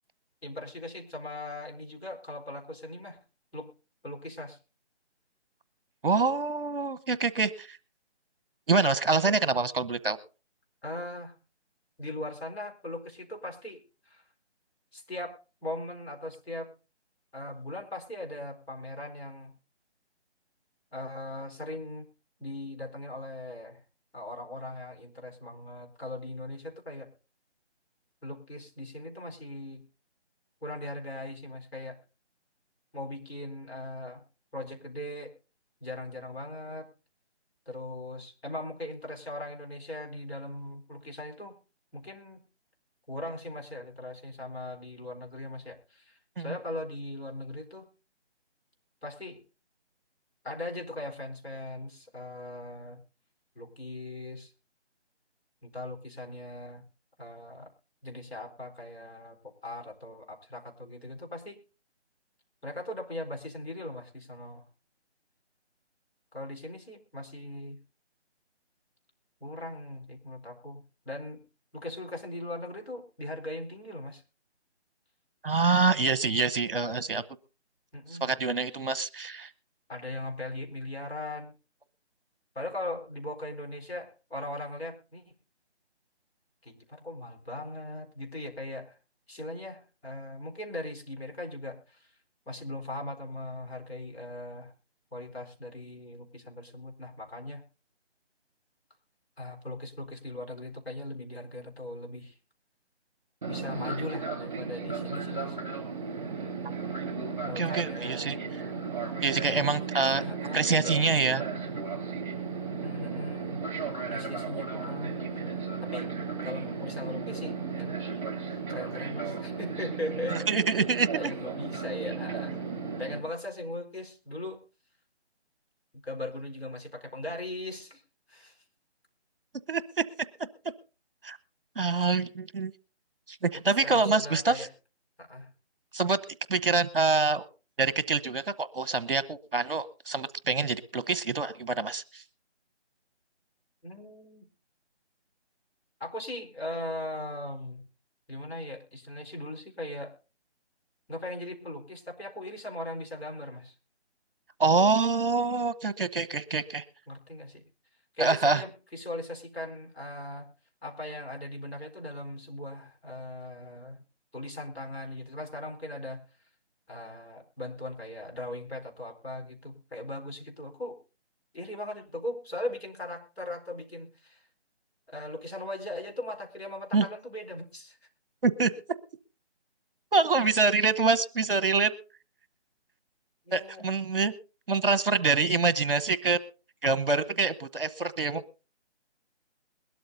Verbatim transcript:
Impress juga sih sama ini juga kalau pelaku seni mah, peluk pelukis, Mas. Oh, oke oke oke. Gimana, Mas, alasannya kenapa, Mas, kalau boleh tahu? Uh, di luar sana pelukis itu pasti setiap momen atau setiap uh, bulan pasti ada pameran yang uh, sering didatangi oleh uh, orang-orang yang interest banget. Kalau di Indonesia tuh kayak pelukis di sini tuh masih kurang dihargai sih, Mas. Kayak mau bikin uh, project gede jarang-jarang banget. Terus emang mungkin interestnya orang Indonesia di dalam lukisan itu mungkin kurang sih, Mas, ya, interaksi sama di luar negeri, Mas, ya. Soalnya hmm. kalau di luar negeri tuh pasti ada aja tuh kayak fans-fans uh, lukis, entah lukisannya uh, jenisnya apa, kayak pop art atau abstrak atau gitu-gitu, pasti mereka tuh udah punya basis sendiri loh, Mas, di sana. Kalau di sini sih masih kurang sih menurut aku. Dan lukisan-lukisan di luar negeri tuh dihargain tinggi loh, Mas. Ah, iya sih, iya sih, uh, sih aku mm-hmm. sepakat juga nih itu, Mas. Ada yang sampai miliaran. Padahal kalau dibawa ke Indonesia, orang-orang ngeliat, nih, kayak gimana kok mahal banget, gitu ya, kayak istilahnya, uh, mungkin dari segi mereka juga masih belum paham atau menghargai uh, kualitas dari lukisan tersebut. Nah, makanya uh, pelukis-pelukis di luar negeri itu kayaknya lebih dihargai atau lebih bisa maju lah daripada di sini sih, Mas. Oke oke, iya sih. Iya sih, kayak emang uh, apresiasinya ya. Tapi kalau bisa ngelukis sih keren-keren. Kalau bisa ya. Pengen banget saya sih ngelukis. Dulu gambar gunung juga masih pakai penggaris. uh, tapi kalau Mas Gustaf sempat kepikiran uh, dari kecil juga kan, kok oh someday aku anu sempat pengen jadi pelukis gitu, gimana, Mas? Hmm, aku sih um, gimana ya istilahnya sih, dulu sih kayak nggak pengen jadi pelukis, tapi aku iri sama orang yang bisa gambar, Mas. Oh, oke oke oke oke oke. Ngerti nggak sih? Kayak visualisasikan uh, apa yang ada di benaknya itu dalam sebuah uh, tulisan tangan gitu kan. Sekarang mungkin ada uh, bantuan kayak drawing pad atau apa gitu, kayak bagus gitu. Aku iri banget itu. Aku soalnya bikin karakter atau bikin uh, lukisan wajah aja tuh mata kiri sama mata kanan tuh beda, Mas. Aku bisa relate, Mas, bisa relate. Yeah. Men- mentransfer dari imajinasi ke gambar itu kayak butuh effort ya, Mas.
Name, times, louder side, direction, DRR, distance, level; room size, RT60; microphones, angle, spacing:
voice 1, 0.4-3.2 3.5-3.7 4.0-4.6 10.8-11.4 12.0-13.8 14.1-14.2 14.9-15.4 15.6-16.7 17.3-19.5 20.9-22.1 22.4-23.8 24.1-27.1 28.2-29.8 30.6-32.0 32.9-34.2 34.5-35.3 35.8-36.9 37.7-41.6 41.9-42.4 43.1-47.9 49.0-49.4 50.4-53.0 53.6-54.5 55.6-56.8 57.2-57.7 58.0-61.6 62.6-64.6 66.3-67.8 69.4-71.4 71.7-74.2 77.9-78.3 79.9-81.5 82.5-85.3 86.6-89.0 89.3-92.1 92.5-94.7 95.1-97.6 99.4-102.4 103.5-105.6 107.4-108.4 109.5-110.6 112.7-113.6 114.1-115.5 115.8-116.1 116.4-118.0 118.4-120.5 121.2-122.6 123.0-124.6 126.0-128.0 128.3-128.6 133.8-134.7 135.2-135.5 143.8-144.5 146.0-147.9 148.3-150.1 151.1-153.7 157.1-157.6 158.2-160.5 160.8-164.0 164.3-166.2 166.9-171.0 171.5-174.5 175.1-178.0 183.5-183.9, left 1 dB, 60° left, 1 dB, 4.2 m, -39 dB
voice 2, 6.0-7.8 8.7-10.2 46.4-46.6 75.4-77.2 78.2-79.5 107.6-108.4 109.2-110.2 110.5-111.4 120.3-121.1 129.7-130.0 131.2-131.4 131.8-132.7 133.3-134.7 135.9-136.2 136.5-137.4 137.8-142.2 154.6-156.8 158.2-158.6 176.9-177.1 178.4-178.7 180.1-181.9 183.5-184.3 184.7-186.4 186.8-188.4, right 4 dB, 50° right, 15 dB, 1.0 m, -26 dB
Fixed-wing aircraft airplane, 103.4-123.2, right 5 dB, 30° right, 4.1 m, -35 dB
22.0 x 12.5 x 2.6 m, 0.33 s
figure-of-eight pair, 175°, 35 cm